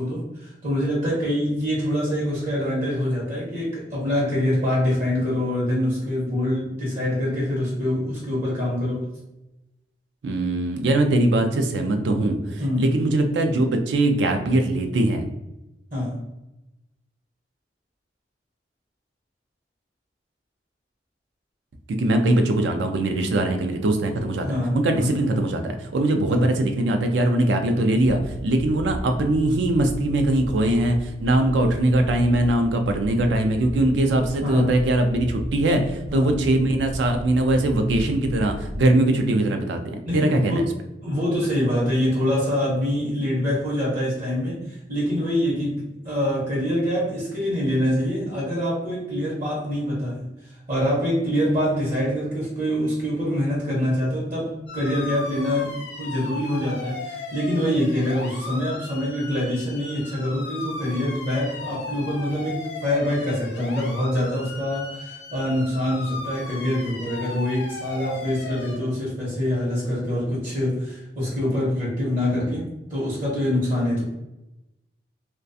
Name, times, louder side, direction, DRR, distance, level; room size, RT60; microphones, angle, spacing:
voice 1, 0.0-9.0 12.6-12.9 15.9-16.2 24.4-25.2 26.3-26.5 34.4-34.7 36.1-36.3 40.0-40.7 41.0-50.3 50.7-74.0, left 1 dB, 50° right, -6 dB, 0.8 m, -25 dB
voice 2, 10.2-15.2 21.9-24.5 24.7-40.6 72.3-72.6, right 1 dB, 85° right, 5 dB, 0.4 m, -21 dB
sound 1, 28.0-38.9, equal, 15° left, 0.4 m, -35 dB
sound 2, 54.7-68.8, left 3 dB, 80° left, 0.5 m, -36 dB
2.3 x 2.2 x 2.6 m, 0.94 s
head